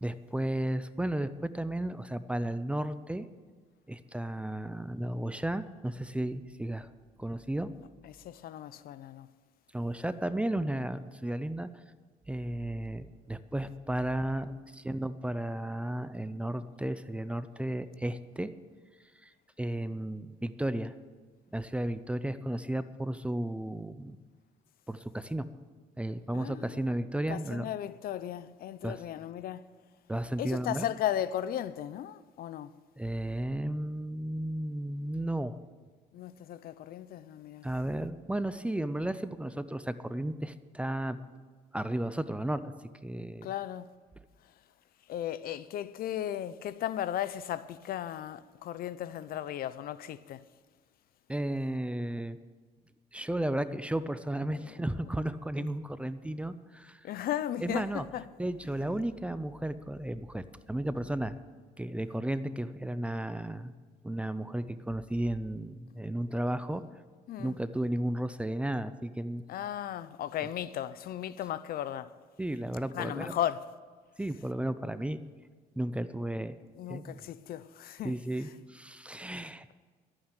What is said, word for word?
Después, bueno, después también, o sea, para el norte está Nagoya, no sé si, si has conocido. Ese ya no me suena, ¿no? Nagoya también es una ciudad linda. Eh, después para, siendo para el norte, sería norte-este, em, Victoria. La ciudad de Victoria es conocida por su, por su casino, el famoso Ah, casino de Victoria. ¿No Casino de lo, Victoria, lo has, entrerriano, mira. lo has Eso sentido está nombrar? cerca de Corrientes, ¿no? ¿O no? Em, no. ¿No está cerca de Corrientes? No, mira. A ver, bueno, sí, en realidad sí, porque nosotros, o sea, Corrientes está arriba de nosotros, al norte, así que Claro. Eh, eh, ¿qué, qué, qué tan verdad es esa pica Corrientes de Entre Ríos o no existe? eh, yo la verdad que yo personalmente no conozco ningún correntino. Ah, Es más, no, mira. de hecho, la única mujer, co- eh, mujer, la única persona que, de Corrientes que era una, una mujer que conocí en, en un trabajo, nunca tuve ningún roce de nada, así que Ah, ok, mito. Es un mito más que verdad. sí, la verdad, por lo Bueno, menos, mejor. sí, por lo menos para mí, nunca tuve, eh, Nunca existió. sí, sí.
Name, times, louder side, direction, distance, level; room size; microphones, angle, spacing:
voice 1, 0.0-3.3 3.9-6.9 7.2-7.7 9.7-11.7 12.3-18.5 19.2-20.9 21.5-24.2 24.9-25.5 26.0-27.7 28.8-29.0 30.1-30.9 33.0-35.6 37.6-41.2 41.7-42.7 43.0-43.5 51.3-52.4 53.1-57.1 57.6-58.0 58.4-61.3 61.8-63.7 64.0-66.8 67.4-69.4 72.4-73.3 74.2-75.2 75.8-76.6 76.9-77.2 78.0-79.7, right 1 dB, 5° right, 0.5 m, -34 dB
voice 2, 8.0-9.3 26.3-26.9 27.3-29.7 30.4-32.7 36.1-37.7 43.4-43.9 45.1-50.4 54.5-54.6 55.6-55.7 57.0-58.2 67.3-67.6 69.5-72.1 72.9-73.6 76.8-78.2, left 11 dB, 60° left, 0.5 m, -36 dB
11.5 x 8.8 x 9.0 m
cardioid pair, 110°, 17 cm